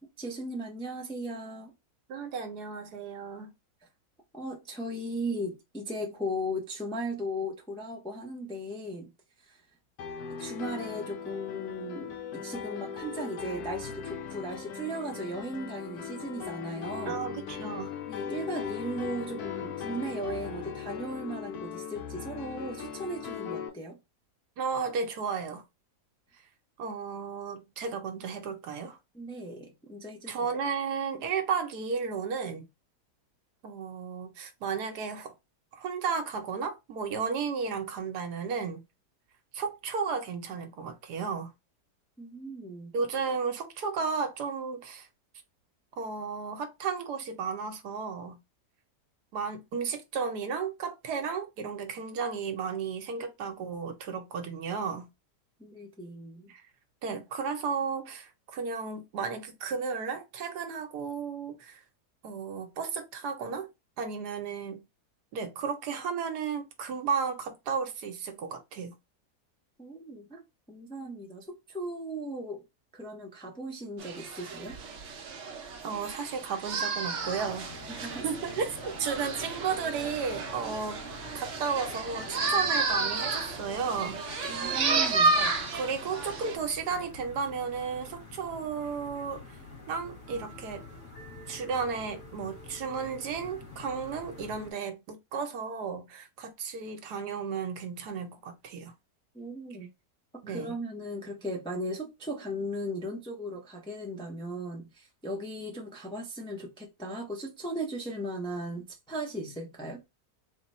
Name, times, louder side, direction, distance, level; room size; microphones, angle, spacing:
voice 1, 0.2-1.7 4.3-9.1 9.5-9.6 10.3-17.2 18.1-24.0 29.1-30.4 42.2-42.9 55.6-56.5 69.8-72.6 72.9-74.8 77.9-78.3 84.5-85.4 99.3-99.9 100.5-110.0, equal, 5° left, 0.5 m, -37 dB
voice 2, 2.1-3.5 17.0-17.9 24.6-25.6 26.8-29.0 30.3-32.7 33.6-35.3 35.7-38.8 39.5-41.5 42.9-45.1 45.9-48.4 49.3-55.1 56.5-56.6 57.0-61.8 62.2-63.7 64.0-64.8 65.3-68.9 75.8-77.9 78.2-81.0 81.3-84.2 85.3-89.4 89.9-90.8 91.5-98.9 100.4-100.7, right 5 dB, 75° right, 1.3 m, -34 dB
Piano, 10.0-23.7, left 6 dB, 70° left, 1.2 m, -39 dB
sound 1, 74.0-86.6, right 3 dB, 55° right, 0.9 m, -32 dB
sound 2, 77.2-94.7, left 3 dB, 45° left, 1.9 m, -47 dB
3.7 x 2.3 x 4.1 m
omnidirectional pair, 1.7 m